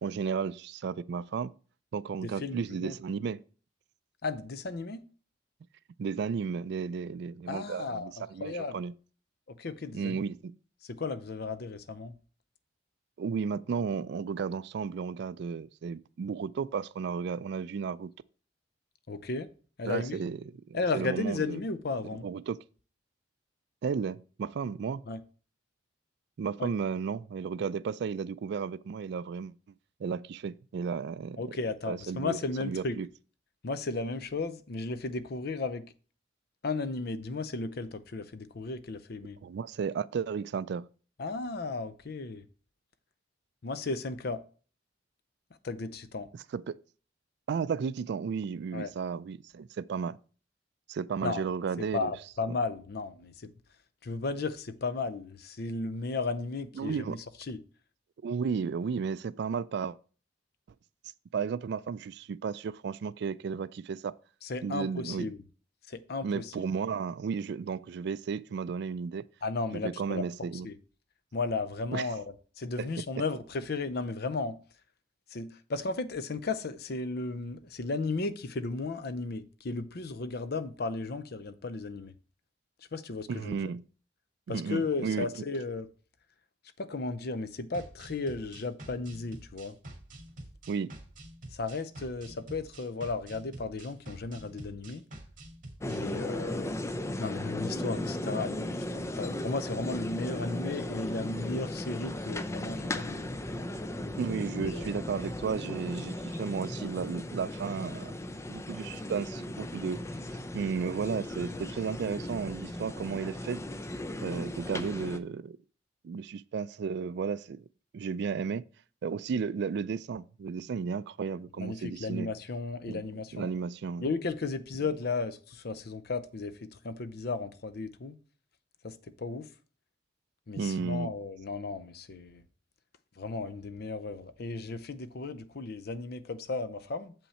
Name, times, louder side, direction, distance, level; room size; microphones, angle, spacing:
voice 1, 0.0-1.5 1.9-3.4 6.0-8.9 9.9-10.6 13.2-18.1 19.9-20.4 20.7-21.6 22.2-22.6 23.8-25.0 26.4-29.5 30.0-31.6 31.9-33.1 39.4-40.9 46.5-46.8 47.5-50.2 50.9-52.1 56.8-57.2 58.2-60.0 61.3-64.1 64.6-65.3 66.2-69.2 69.7-70.7 71.9-72.1 72.8-72.9 83.3-83.8 84.5-85.3 90.7-90.9 104.2-108.1 108.5-110.0 110.5-113.6 114.2-115.6 116.0-117.6 117.9-118.6 119.0-122.3 122.9-123.0 123.3-124.1 130.5-131.1, right 6 dB, 65° right, 0.3 m, -33 dB
voice 2, 2.2-2.9 4.2-5.0 7.5-8.1 8.4-8.8 9.5-10.2 10.8-12.1 19.1-19.5 19.8-20.2 20.7-22.3 25.1-25.2 26.6-26.7 31.4-33.0 33.6-35.9 36.6-39.4 41.2-42.4 43.6-44.4 45.6-46.3 48.7-48.9 51.2-51.4 51.9-53.5 54.0-57.2 57.5-57.6 64.4-65.4 65.9-66.5 69.4-70.2 70.6-70.7 71.3-72.2 72.6-74.6 75.3-82.1 82.9-83.6 84.5-85.9 86.8-89.8 91.5-95.0 95.9-96.8 97.2-103.3 104.6-104.9 121.6-123.5 124.0-128.2 128.8-129.5 130.5-132.4 133.2-137.1, left 3 dB, 55° left, 0.6 m, -34 dB
sound 1, 87.7-96.0, right 1 dB, 45° right, 1.9 m, -48 dB
sound 2, 95.8-115.2, left 1 dB, 15° left, 0.4 m, -36 dB
7.2 x 5.6 x 4.3 m
head